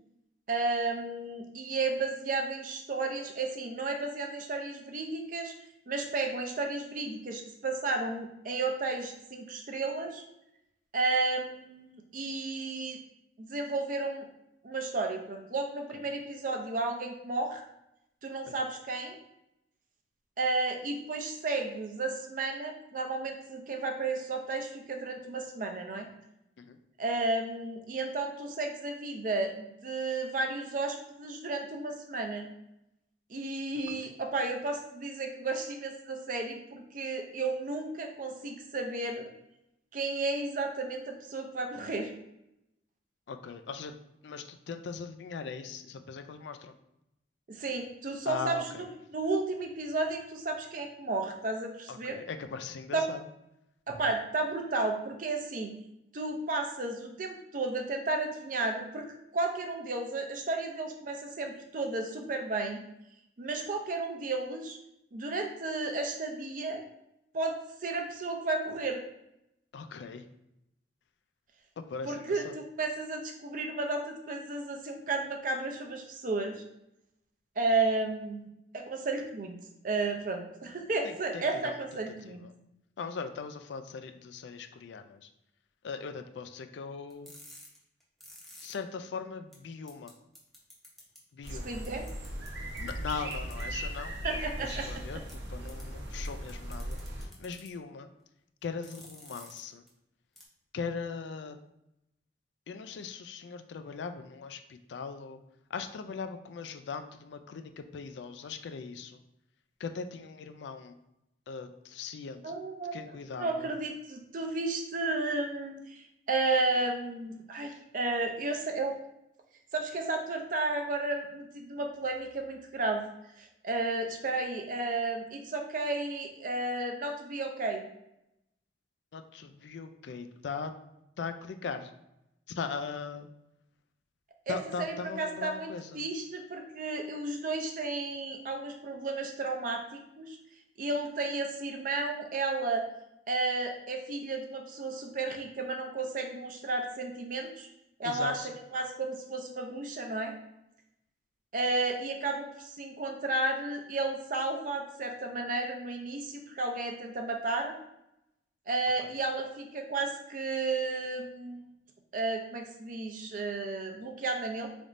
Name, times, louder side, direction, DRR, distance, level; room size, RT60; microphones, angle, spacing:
voice 1, 0.5-5.5 5.9-10.2 10.9-13.0 13.4-14.3 14.6-17.6 18.2-19.2 20.4-26.1 27.0-32.5 33.3-39.3 39.9-42.1 47.5-52.2 52.9-53.0 53.9-55.7 56.1-59.1 59.3-62.8 63.4-64.8 65.1-66.8 67.3-67.6 67.8-69.0 72.0-76.6 77.6-78.5 78.7-79.5 79.8-82.4 91.6-92.1 94.2-95.0 112.4-113.0 113.4-119.0 119.7-123.0 123.4-127.9 134.5-135.7 135.9-140.4 140.8-142.9 143.3-147.7 148.0-148.4 148.7-150.3 151.5-157.7 158.7-161.6 162.1-164.8, right 3 dB, 45° right, 3 dB, 0.5 m, -33 dB
voice 2, 43.3-44.0 44.2-46.7 48.3-48.8 51.9-53.3 69.7-70.3 71.8-72.6 81.0-82.5 83.0-85.3 85.8-87.5 88.6-90.1 91.3-91.8 92.8-98.1 98.6-99.8 100.7-101.6 102.7-105.4 105.7-109.2 109.8-111.0 111.5-112.6 112.9-113.7 129.1-130.8 131.2-131.9 132.5-133.3 134.5-136.0 148.0-148.5 159.0-159.1, left 5 dB, 75° left, 9 dB, 0.4 m, -40 dB
sound 1, 87.1-88.7 89.2-89.3 89.5-89.6 89.9-90.1 90.3-91.2 91.5-91.6 91.8-92.5 92.8-93.6 95.3-95.4 95.7-95.8 96.2-97.7 98.6-99.6 99.9-100.0 100.4-100.5, left 1 dB, ahead, 0.7 m, -50 dB
sound 2, 91.4-97.3, right 1 dB, 75° right, 0.9 m, -38 dB
4.0 x 3.4 x 2.5 m, 0.84 s
head